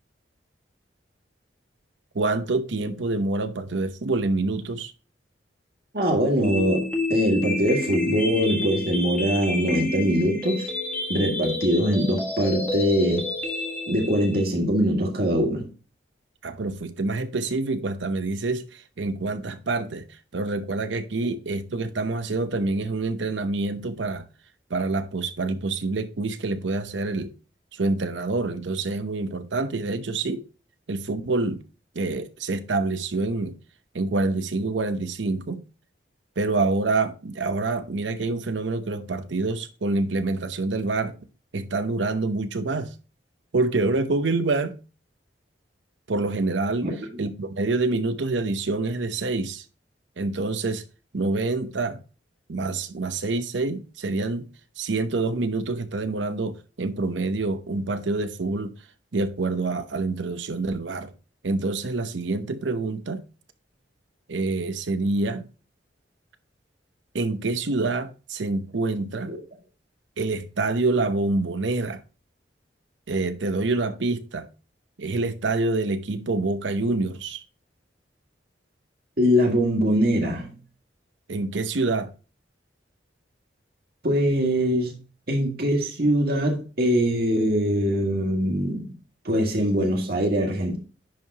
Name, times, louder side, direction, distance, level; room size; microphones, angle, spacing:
voice 1, 2.1-4.9 16.4-20.1 20.3-24.3 24.7-27.3 27.7-30.4 30.9-31.6 31.9-33.5 33.9-35.6 36.4-41.1 41.5-42.9 43.5-44.8 46.1-46.9 47.2-49.6 50.2-50.8 51.1-52.0 52.5-54.5 54.8-58.7 59.1-61.1 61.4-63.2 64.3-65.5 67.1-69.3 70.2-72.0 73.1-74.4 75.0-77.4 81.3-82.1, right 3 dB, 85° right, 0.8 m, -26 dB
voice 2, 5.9-10.7 11.1-13.3 13.9-15.7 46.8-46.9 69.3-69.4 79.2-80.5 84.0-85.0 85.3-88.9 89.3-90.8, equal, 55° right, 2.0 m, -22 dB
sound 1, 6.4-14.4, left 2 dB, 5° left, 1.6 m, -29 dB
10.5 x 4.7 x 2.8 m
head